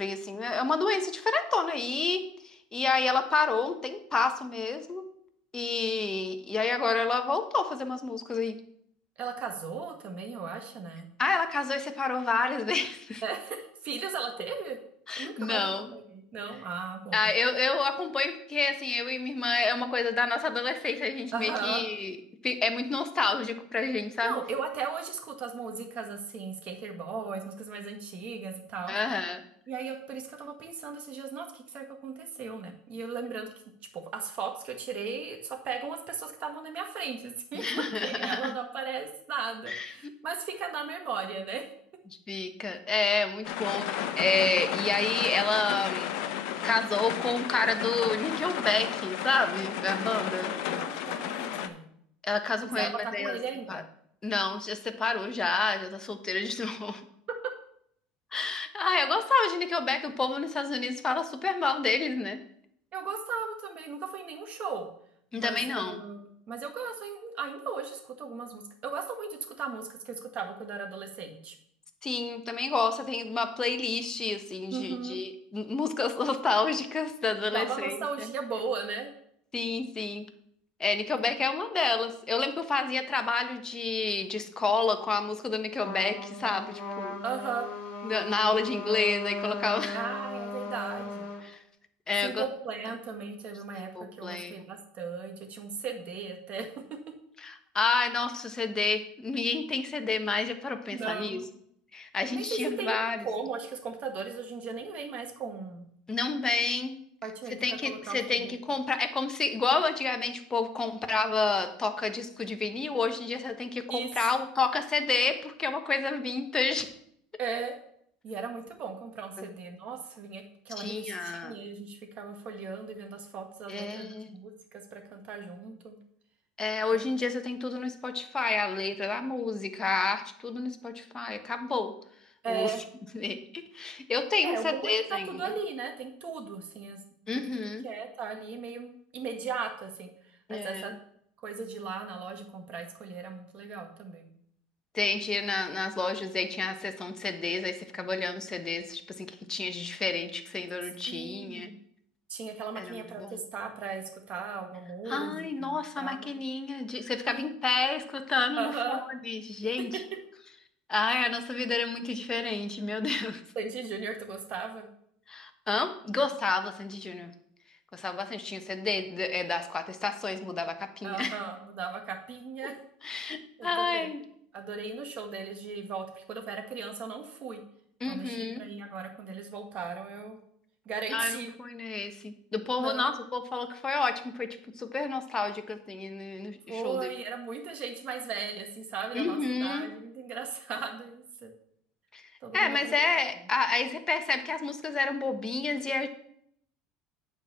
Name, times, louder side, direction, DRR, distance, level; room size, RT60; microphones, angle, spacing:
voice 1, 0.0-5.0 5.5-8.5 11.2-13.2 15.1-15.9 17.1-22.2 22.4-24.3 28.9-29.4 37.5-38.5 39.7-40.1 42.1-46.2 46.6-50.5 52.2-53.4 53.7-53.8 54.2-57.0 58.3-62.4 65.3-66.0 72.0-78.0 79.5-80.2 80.8-87.1 88.0-90.0 91.4-91.6 92.1-92.4 93.8-94.6 97.4-101.4 101.9-103.2 106.1-107.0 107.6-116.9 119.4-119.5 120.8-121.5 123.7-124.4 126.6-131.9 132.5-132.7 133.1-135.5 137.3-137.9 140.5-140.9 144.9-151.7 152.8-153.4 155.1-160.0 160.9-163.4 165.3-167.3 167.9-171.3 173.0-174.2 178.0-178.6 181.1-184.5 184.8-187.0 189.1-189.9 192.1-192.3 192.5-196.1, left 4 dB, 20° left, 6 dB, 1.2 m, -30 dB
voice 2, 9.2-11.1 13.2-14.8 15.2-17.3 21.3-21.8 24.2-28.9 29.7-33.5 33.9-37.6 38.0-41.7 49.8-51.9 52.6-53.8 62.9-64.9 65.4-71.6 74.7-75.2 77.5-79.1 81.1-81.2 87.2-87.7 89.9-91.3 92.2-96.7 100.9-101.5 102.3-103.0 103.2-105.8 107.2-108.6 113.9-114.1 117.4-117.7 118.2-126.0 126.9-127.0 132.4-132.8 134.4-137.0 137.3-137.4 137.8-140.1 140.5-140.9 141.4-144.3 151.1-151.7 152.3-156.4 157.2-157.4 158.6-159.0 159.9-160.2 161.1-161.2 163.6-164.9 171.0-172.8 173.6-174.1 174.5-177.6 178.1-180.4 180.9-181.5 182.8-183.1 186.7-191.5 192.4-192.9, right 5 dB, 45° right, 5 dB, 1.7 m, -37 dB
sound 1, 43.4-51.7, left 10 dB, 75° left, 0.8 m, -33 dB
Trumpet, 85.8-91.4, left 3 dB, 45° left, 2.5 m, -38 dB
8.8 x 4.5 x 7.2 m, 0.68 s
supercardioid pair, 115°, 3 cm